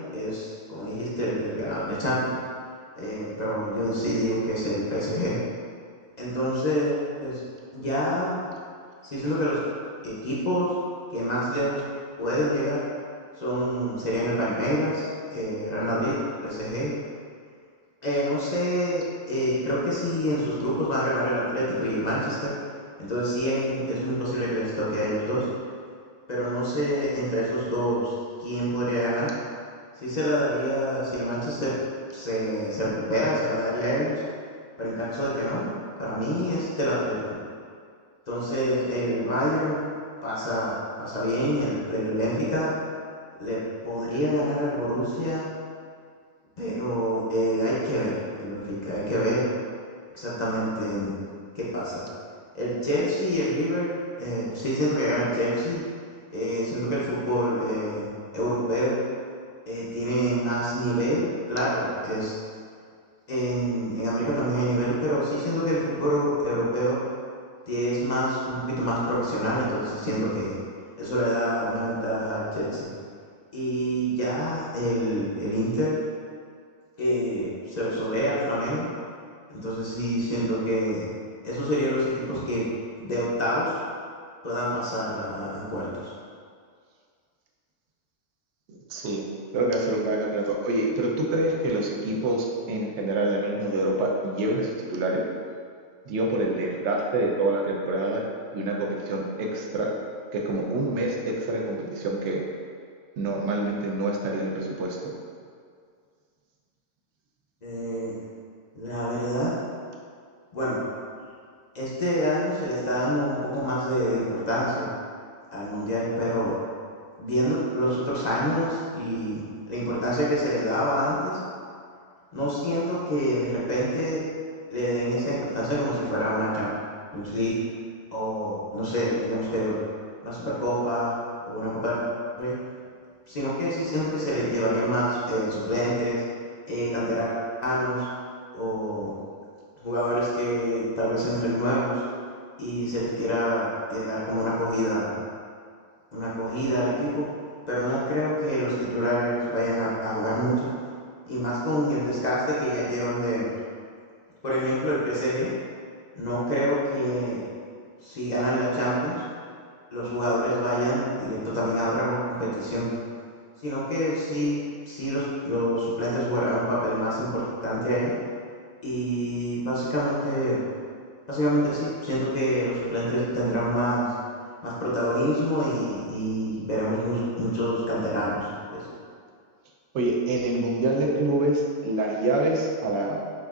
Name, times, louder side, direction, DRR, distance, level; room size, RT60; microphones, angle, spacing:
voice 1, 0.1-2.4 3.0-5.4 6.2-7.4 7.7-8.3 9.0-9.6 10.0-10.7 11.1-11.8 12.2-12.8 13.4-16.2 16.4-16.9 18.0-22.5 23.0-25.5 26.3-28.1 28.4-29.3 30.0-31.7 32.1-34.2 34.8-37.4 38.3-39.8 40.2-42.7 43.4-45.5 46.6-49.5 50.1-51.1 51.6-52.0 52.5-53.9 54.2-55.8 56.3-58.1 58.3-59.0 59.7-62.3 63.3-67.0 67.7-70.6 71.0-72.9 73.5-75.9 77.0-78.9 79.5-81.1 81.4-82.7 83.0-83.8 84.4-86.1 107.6-108.1 108.7-109.6 110.5-110.8 111.7-114.9 115.5-116.5 117.2-121.4 122.3-124.2 124.7-126.7 127.1-127.5 128.1-129.8 130.2-131.2 131.5-132.1 132.4-132.5 133.3-136.2 136.7-138.1 138.5-139.2 139.8-142.0 142.6-145.2 146.1-147.3 147.7-150.7 151.3-153.5 154.4-155.5 156.2-157.4 158.0-159.1 159.9-162.9 163.6-164.6 164.9-168.1 168.8-170.6 171.3-174.1 174.6-178.9, equal, 45° left, -7 dB, 0.6 m, -27 dB
voice 2, 88.9-89.2 89.5-95.2 96.1-98.2 98.5-99.9 100.3-102.4 103.2-105.0 179.9-183.2, right 2 dB, 65° right, 0 dB, 0.8 m, -26 dB
6.2 x 2.5 x 2.4 m, 2.2 s
omnidirectional pair, 1.4 m